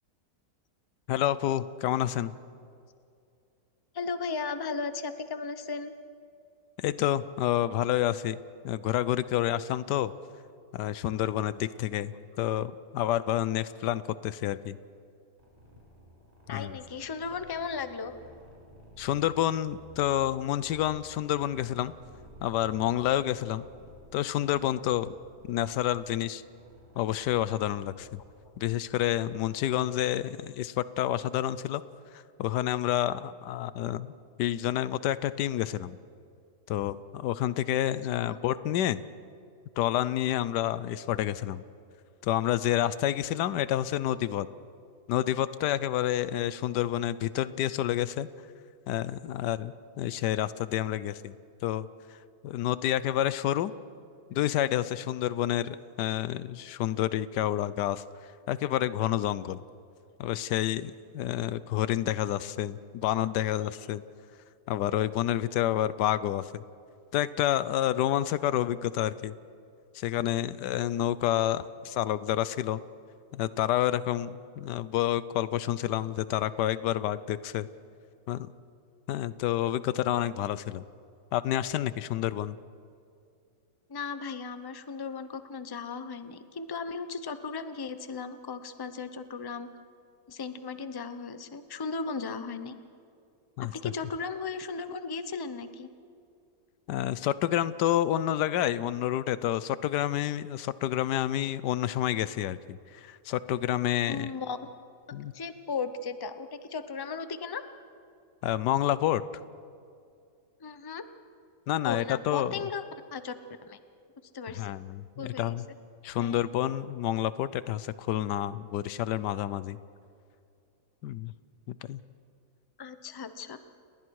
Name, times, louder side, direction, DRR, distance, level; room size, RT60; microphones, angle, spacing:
voice 1, 1.1-2.3 6.8-8.4 8.6-10.1 10.7-14.8 16.5-16.8 19.0-21.9 22.4-23.7 24.1-25.1 25.5-26.4 26.9-28.2 28.6-31.8 32.1-34.1 34.4-36.0 36.7-39.0 39.8-41.6 42.2-44.5 45.1-48.3 48.9-51.4 51.6-51.9 52.4-53.7 54.3-58.0 58.5-59.6 60.2-64.0 64.7-66.6 67.1-69.3 69.9-72.8 73.3-77.7 78.3-78.5 79.1-80.8 81.3-82.6 93.6-93.7 96.9-104.3 105.1-105.3 108.4-109.2 111.7-112.5 114.5-115.6 116.0-119.8 121.0-121.3 121.7-122.0, left 12 dB, 80° left, 16 dB, 1.3 m, -29 dB
voice 2, 3.9-5.9 16.5-18.1 38.2-38.4 83.9-89.7 90.3-92.8 93.7-95.9 104.1-104.6 105.3-107.7 110.6-111.1 111.8-112.8 113.1-113.4 113.7-113.8 114.3-114.7 115.2-115.6 116.2-116.4 122.8-123.6, left 5 dB, 30° left, 11 dB, 0.4 m, -36 dB
sound 1, 15.4-29.9, equal, 25° right, 4.1 m, -54 dB
30.0 x 19.5 x 4.7 m, 2.4 s
omnidirectional pair, 1.8 m